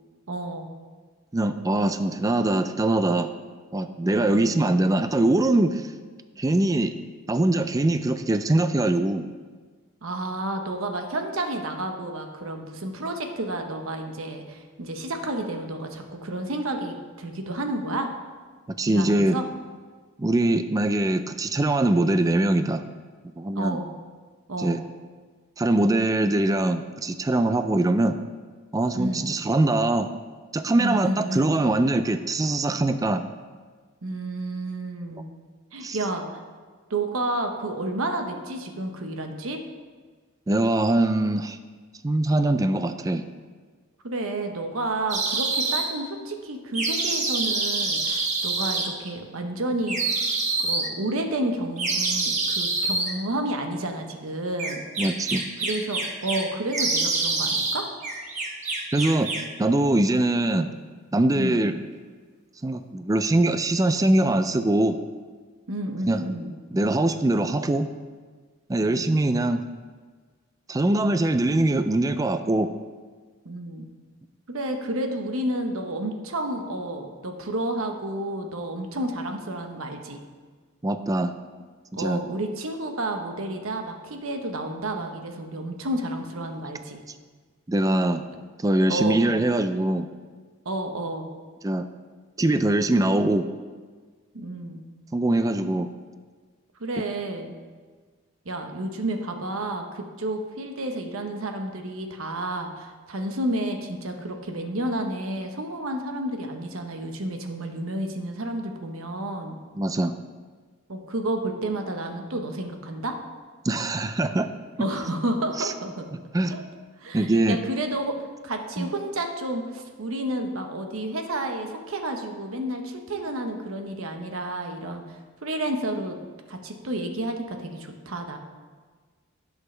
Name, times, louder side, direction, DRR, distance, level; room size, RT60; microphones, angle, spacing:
voice 1, 0.3-0.7 4.2-4.8 10.0-18.1 18.9-19.5 23.5-23.9 24.5-24.8 28.9-29.3 30.8-31.5 34.0-35.3 35.7-36.4 36.9-39.6 44.0-50.0 50.6-54.8 55.3-57.9 61.3-61.6 65.7-66.5 68.8-69.3 73.4-73.9 74.5-80.2 81.9-87.0 88.9-89.4 90.6-91.3 94.3-94.8 96.8-97.6 98.4-109.6 110.9-113.2 114.8-116.1 116.5-116.6 117.0-126.2 126.5-128.4, right 1 dB, 85° right, 4 dB, 1.0 m, -31 dB
voice 2, 1.3-3.3 3.7-5.9 6.4-6.9 7.3-9.2 18.7-19.4 20.2-22.8 23.3-23.8 24.6-24.8 25.6-28.2 28.7-30.1 30.5-33.2 35.8-36.0 40.5-41.6 42.0-43.2 55.0-55.5 58.9-59.3 59.6-60.7 61.1-61.7 62.6-65.0 66.1-66.2 66.7-67.9 68.7-69.6 70.7-72.7 80.8-81.3 81.9-82.2 87.7-88.2 88.6-90.1 91.6-91.9 92.4-93.5 95.1-95.9 109.8-110.2 113.6-114.5 115.6-115.7 116.3-116.6 117.1-117.6 118.8-118.9, right 2 dB, 15° right, 9 dB, 0.3 m, -22 dB
water bird whistle, 45.1-45.9 46.7-48.9 49.9-50.9 51.8-53.1 54.6-56.4 56.7-57.8 58.0-59.5, right 3 dB, 35° right, 1.2 m, -26 dB
16.5 x 6.3 x 3.3 m, 1.5 s
head